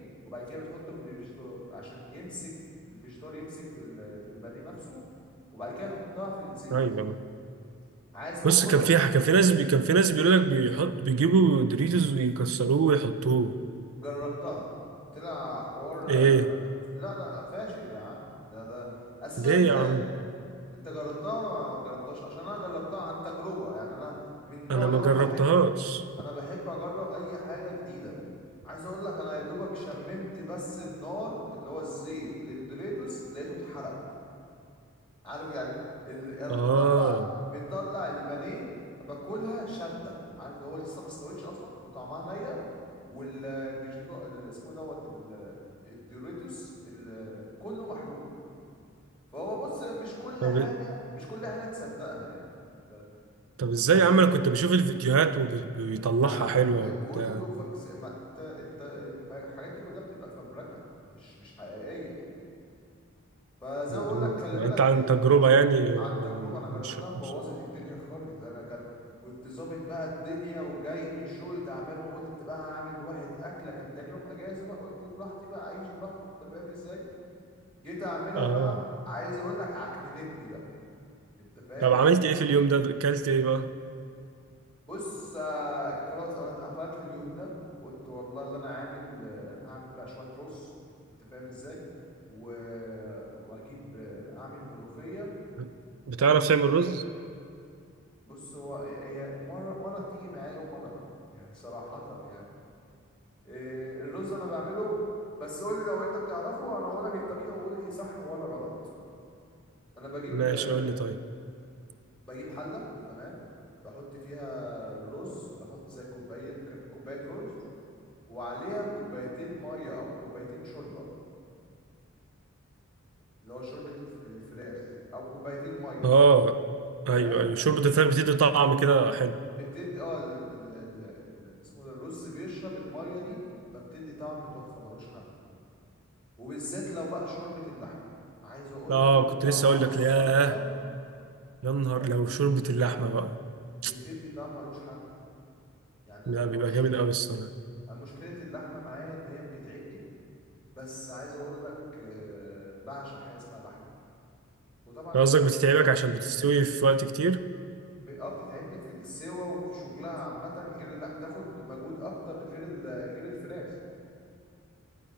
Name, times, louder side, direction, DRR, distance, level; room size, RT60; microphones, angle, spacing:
voice 1, 0.2-2.5 2.9-5.0 5.5-6.8 8.1-9.0 13.9-14.7 15.1-16.4 16.9-18.9 19.2-19.9 20.7-24.2 24.5-25.4 26.2-28.2 28.6-33.9 35.2-35.7 36.0-37.1 37.5-38.7 39.0-42.6 43.1-48.2 49.3-52.5 52.9-53.0 53.7-54.1 56.2-62.1 63.6-65.1 66.0-68.9 69.2-76.1 76.4-77.0 77.8-78.8 79.0-80.6 81.7-82.2 84.8-87.5 87.8-90.7 91.3-91.8 92.3-95.3 96.1-96.6 98.2-101.0 101.3-102.4 103.4-105.0 105.4-108.7 110.0-110.9 112.3-113.4 113.8-117.5 118.3-121.1 123.4-124.8 125.1-126.1 127.1-127.5 129.6-133.4 133.7-135.3 136.4-138.1 138.4-139.9 140.1-140.7 142.0-142.1 143.8-145.1 146.1-146.8 147.9-150.0 150.7-153.8 154.9-155.5 158.0-163.7, equal, 5° left, -5 dB, 3.0 m, -38 dB
voice 2, 6.7-7.2 8.4-13.6 16.1-16.5 19.4-20.0 24.7-26.0 36.5-37.3 50.4-50.7 53.6-57.4 63.9-66.9 78.4-78.8 81.8-83.7 95.6-95.7 96.1-96.9 110.3-111.2 126.0-126.6 127.1-129.4 138.9-140.6 141.6-143.3 143.8-143.9 146.3-147.5 155.1-157.4, right 5 dB, 80° right, 12 dB, 0.4 m, -23 dB
16.0 x 8.9 x 5.0 m, 2.3 s
head